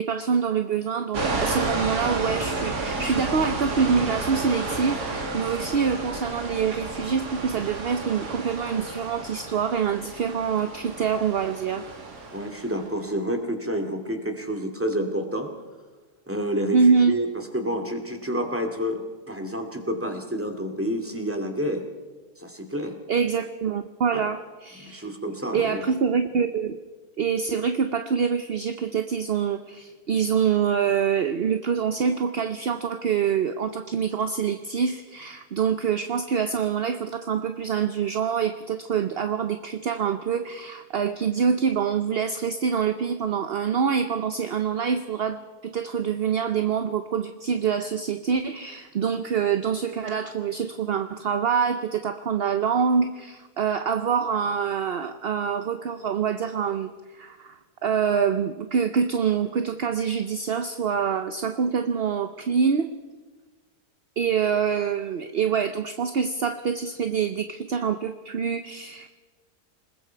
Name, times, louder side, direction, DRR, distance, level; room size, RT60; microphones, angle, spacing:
voice 1, 0.0-11.8 16.7-17.1 23.1-25.1 25.5-26.8 27.2-62.9 64.2-69.1, right 6 dB, 50° right, 8 dB, 0.8 m, -25 dB
sound 1, 1.1-12.9, right 3 dB, 80° right, 2.8 m, -31 dB
voice 2, 12.3-15.5 16.3-16.8 17.1-17.3 17.5-21.8 22.4-23.0 24.1-24.3 24.8-25.8, equal, 10° right, 3 dB, 2.3 m, -29 dB
28.0 x 20.0 x 4.6 m, 1.3 s
omnidirectional pair, 1.7 m